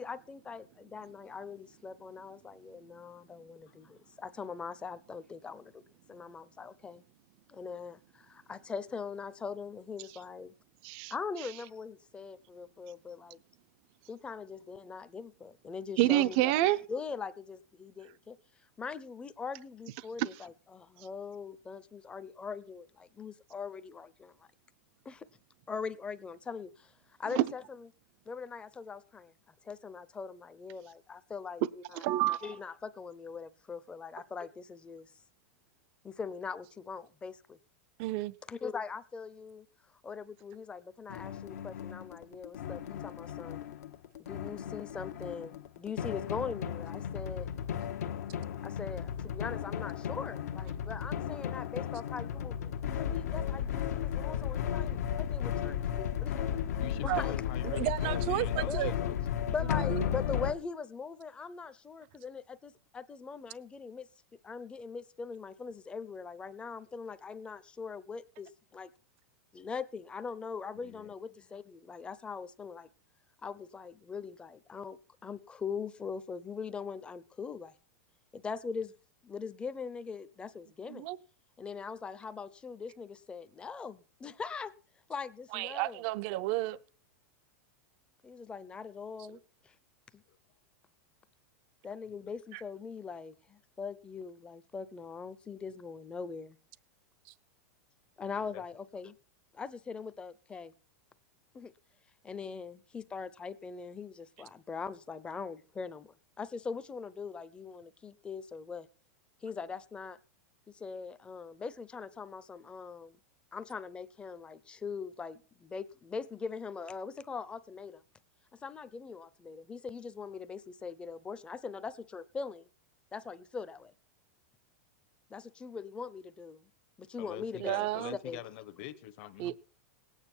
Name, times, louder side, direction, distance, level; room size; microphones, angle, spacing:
voice 1, 0.0-5.8 6.1-7.0 7.5-10.5 11.1-13.4 14.1-18.4 18.8-24.4 25.0-25.3 25.7-26.9 27.2-27.9 28.3-32.0 32.4-35.1 36.0-37.6 38.5-39.7 40.0-43.6 44.2-47.5 48.6-56.6 57.0-57.4 57.8-57.9 58.7-59.0 59.5-64.1 64.4-68.9 69.5-72.9 73.4-77.7 78.3-78.9 79.2-81.1 81.6-84.7 85.1-86.0 88.2-89.7 90.1-90.2 91.8-96.6 98.2-99.2 99.5-100.7 101.5-101.7 102.2-108.9 109.4-110.2 110.7-113.2 113.5-118.0 118.5-122.7 123.1-123.9 125.3-126.7 127.0-127.8 128.2-128.4, left 5 dB, 10° left, 0.6 m, -41 dB
voice 2, 16.0-16.8 20.2-20.3 27.4-27.5 32.0-32.5 38.0-38.3 57.1-57.2 57.7-58.9 59.9-60.0 80.9-81.2 85.5-86.8 127.6-128.2 129.4-129.5, right 16 dB, 45° right, 0.5 m, -29 dB
sound 1, 41.1-60.5, left 9 dB, 80° left, 1.1 m, -35 dB
voice 3, 56.8-59.2 59.7-60.0 70.8-71.1 90.3-90.4 98.4-98.6 127.2-129.5, left 14 dB, 50° left, 1.0 m, -44 dB
18.0 x 9.0 x 4.5 m
supercardioid pair, 150°, 8 cm